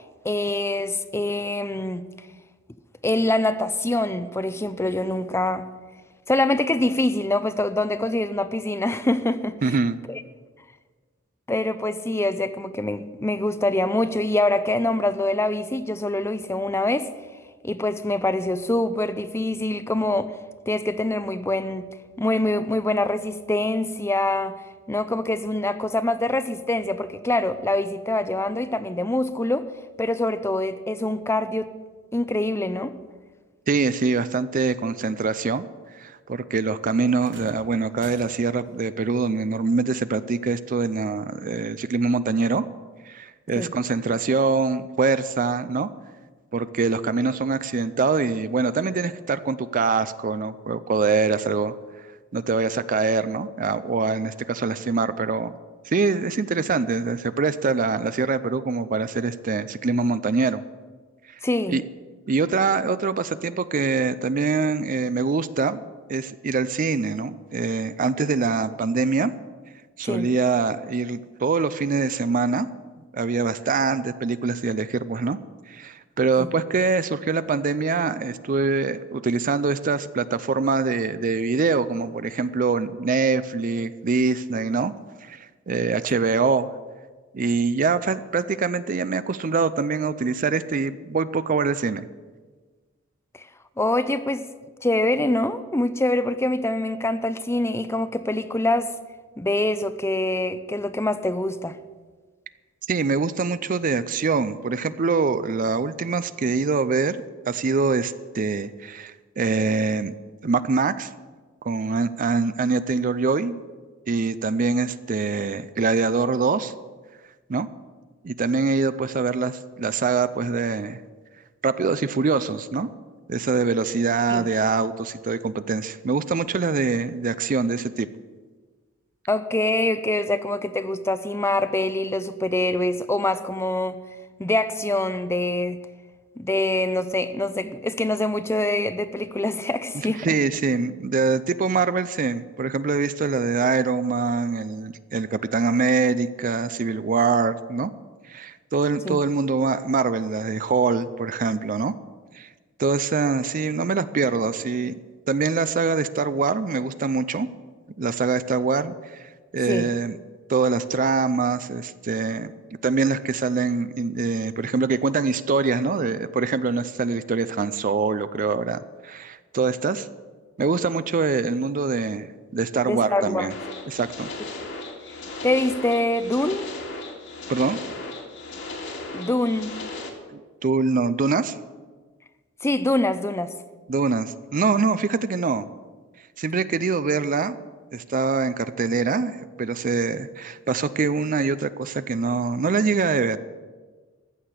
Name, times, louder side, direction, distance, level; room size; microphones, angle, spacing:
voice 1, 0.2-2.0 3.0-5.6 6.3-9.6 10.1-10.2 11.5-17.1 17.6-20.3 20.7-21.9 22.2-24.5 24.9-29.7 30.0-31.7 32.1-32.9 43.6-43.7 61.4-61.8 70.0-70.3 76.4-76.5 93.8-94.5 94.8-98.9 99.4-101.8 124.3-124.5 129.3-134.0 134.4-135.8 136.4-140.4 149.0-149.2 159.7-159.9 172.8-173.5 175.4-176.7 179.1-179.8 182.6-183.5, left 1 dB, 15° left, 0.5 m, -24 dB
voice 2, 9.6-10.0 33.7-35.6 35.9-42.6 43.1-45.9 46.5-51.7 52.3-55.5 55.9-60.6 61.7-61.8 62.3-65.8 66.1-69.3 70.0-72.7 73.1-75.4 75.7-84.9 85.2-86.7 87.3-92.1 102.9-107.2 107.5-110.1 110.4-111.1 111.6-113.6 114.1-116.7 117.5-117.7 118.2-121.0 121.6-122.9 123.3-128.1 140.2-147.9 148.3-151.9 152.3-152.5 152.8-155.0 155.3-157.5 158.0-160.2 160.5-162.5 162.8-170.1 170.6-173.5 173.9-174.3 177.5-177.8 180.3-181.6 183.9-185.7 186.4-187.6 187.9-193.4, right 4 dB, 40° right, 0.4 m, -24 dB
sound 1, 37.2-38.7 40.2-40.4 41.2-41.3, right 3 dB, 60° right, 1.7 m, -47 dB
sound 2, 173.5-180.1, left 2 dB, 60° left, 2.2 m, -36 dB
14.5 x 6.7 x 9.5 m
head